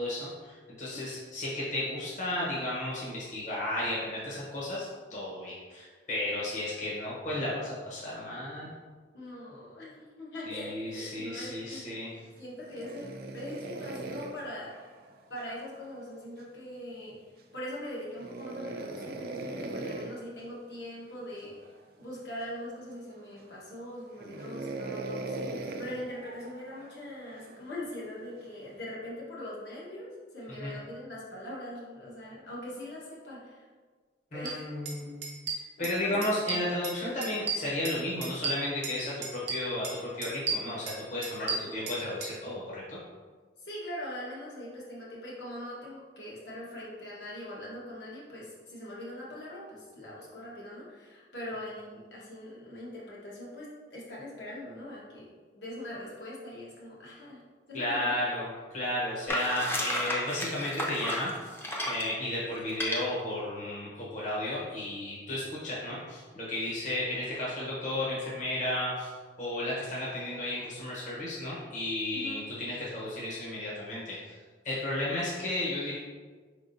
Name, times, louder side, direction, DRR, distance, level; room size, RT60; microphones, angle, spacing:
voice 1, 0.0-8.7 10.5-12.1 30.6-30.7 34.3-35.2 35.8-41.4 41.7-43.0 57.7-61.3 61.8-69.1 69.4-74.4 74.6-76.0, left 1 dB, 45° left, -7 dB, 0.9 m, -33 dB
voice 2, 9.1-12.0 12.4-14.9 15.3-17.2 17.5-21.7 22.0-33.7 34.3-34.6 35.8-36.2 41.4-41.8 43.6-55.3 55.5-58.4 72.1-72.5, left 1 dB, 75° left, -6 dB, 1.2 m, -42 dB
sound 1, 12.6-15.9 18.2-20.2 21.4-21.8 22.4-22.5 23.2-23.6 24.1-27.6 28.4-28.8, right 2 dB, 60° right, 0.4 m, -40 dB
sound 2, 34.4-34.5 34.8-35.0 35.2-36.0 36.2-36.9 37.2-39.0 39.2-39.9 40.2-42.3, right 4 dB, 85° right, 0.7 m, -34 dB
sound 3, 59.3-62.1 62.7-63.0, left 1 dB, 15° left, 0.5 m, -32 dB
4.3 x 3.5 x 2.6 m, 1.5 s
head